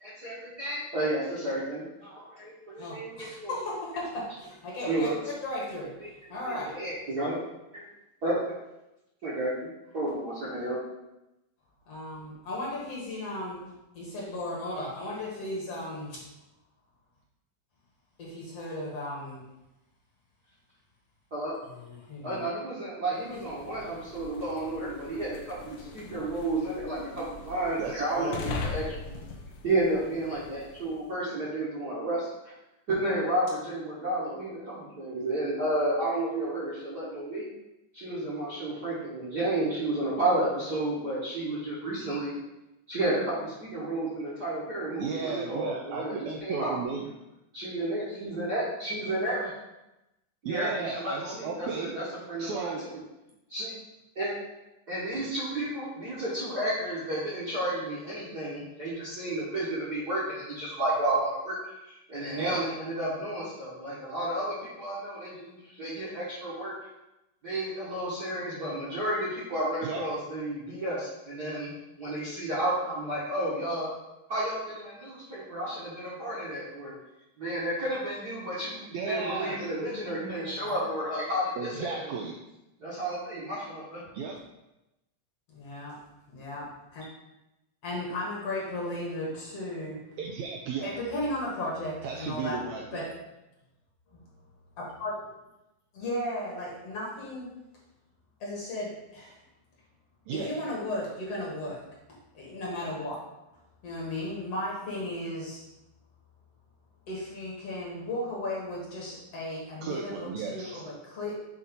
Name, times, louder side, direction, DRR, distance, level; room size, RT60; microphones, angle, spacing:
voice 1, 0.0-3.6 4.9-5.1 6.5-7.4 7.7-7.8 8.2-8.5 9.2-9.5 9.9-10.8 21.3-21.5 22.2-29.2 29.6-32.3 32.9-37.5 37.9-42.4 42.9-46.7 47.5-49.5 50.4-53.0 53.5-53.7 54.1-54.3 54.9-61.6 61.9-66.7 67.4-71.7 72.0-73.9 74.3-76.9 77.4-81.9 82.8-84.0, right 1 dB, 45° right, -8 dB, 1.3 m, -31 dB
voice 2, 2.8-5.1 5.4-6.8 11.9-13.7 13.9-16.3 18.2-19.5 21.6-22.4 23.3-23.4 62.2-62.6 80.4-80.9 85.5-87.0 87.8-90.1 90.8-92.6 92.9-93.1 94.1-94.2 94.8-95.1 95.9-97.5 98.4-99.4 100.3-101.8 102.1-103.2 103.8-105.6 107.1-111.3, left 1 dB, 55° left, -4 dB, 2.2 m, -35 dB
sound 1, 23.2-31.0, left 3 dB, 85° left, 2.3 m, -41 dB
voice 3, 27.8-28.4 45.0-47.1 50.4-51.9 52.4-52.8 62.4-62.6 69.8-70.0 78.9-79.7 81.6-82.3 84.1-84.4 90.2-90.9 92.0-93.0 100.3-100.5 109.8-110.8, right 5 dB, 80° right, 0 dB, 1.7 m, -34 dB
7.5 x 2.7 x 5.1 m, 0.94 s
omnidirectional pair, 3.7 m